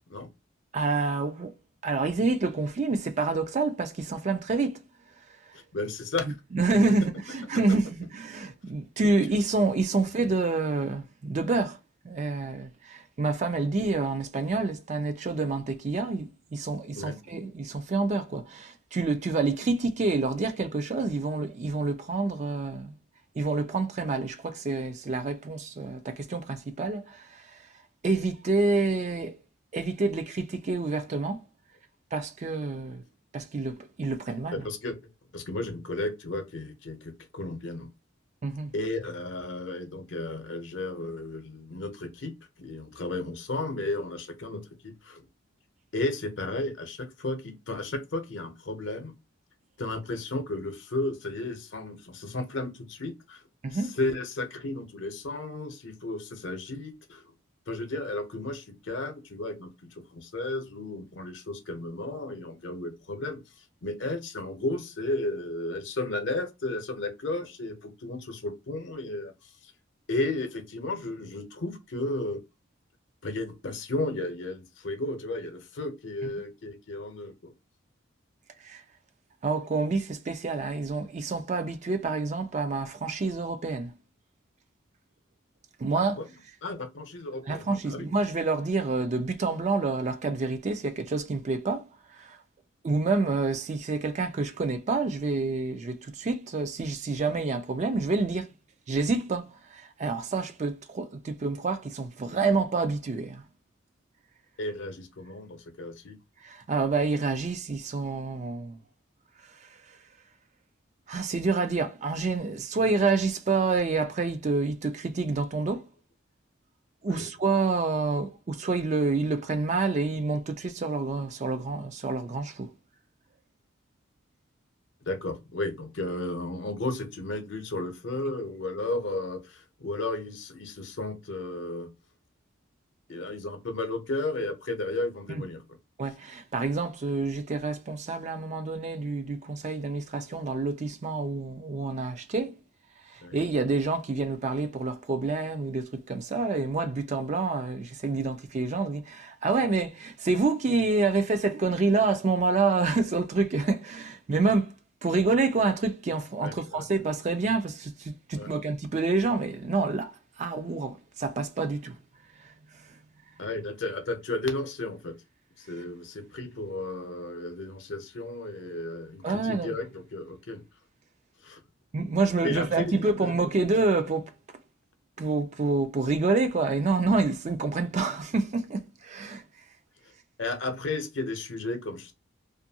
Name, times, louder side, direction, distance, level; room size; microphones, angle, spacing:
voice 1, 0.7-1.5 1.8-4.8 6.2-11.8 12.0-22.9 23.4-27.6 28.0-29.4 29.7-31.4 32.1-33.0 33.3-34.6 38.4-38.7 53.6-54.0 76.2-76.3 78.6-78.8 79.4-83.9 85.8-86.2 87.5-92.4 92.8-98.5 98.9-103.4 106.4-108.8 111.1-115.9 117.0-122.7 135.3-135.4 136.0-142.6 143.1-154.7 155.0-162.0 162.4-162.5 169.2-169.7 171.9-174.3 175.2-179.4, right 3 dB, 35° right, 0.3 m, -28 dB
voice 2, 5.5-6.3 16.9-17.2 34.5-37.9 38.7-42.3 42.6-45.3 45.9-49.2 49.8-53.4 53.7-57.2 57.7-63.4 63.8-69.3 70.1-72.4 73.2-77.5 86.2-86.3 86.6-88.1 104.6-106.2 117.1-117.3 125.1-131.9 133.1-135.6 143.2-143.4 156.4-156.9 158.3-158.5 163.4-165.2 165.6-170.6 171.4-171.6 172.4-173.3 175.2-175.3 180.4-182.1, left 2 dB, 70° left, 0.7 m, -33 dB
2.6 x 2.4 x 2.7 m
head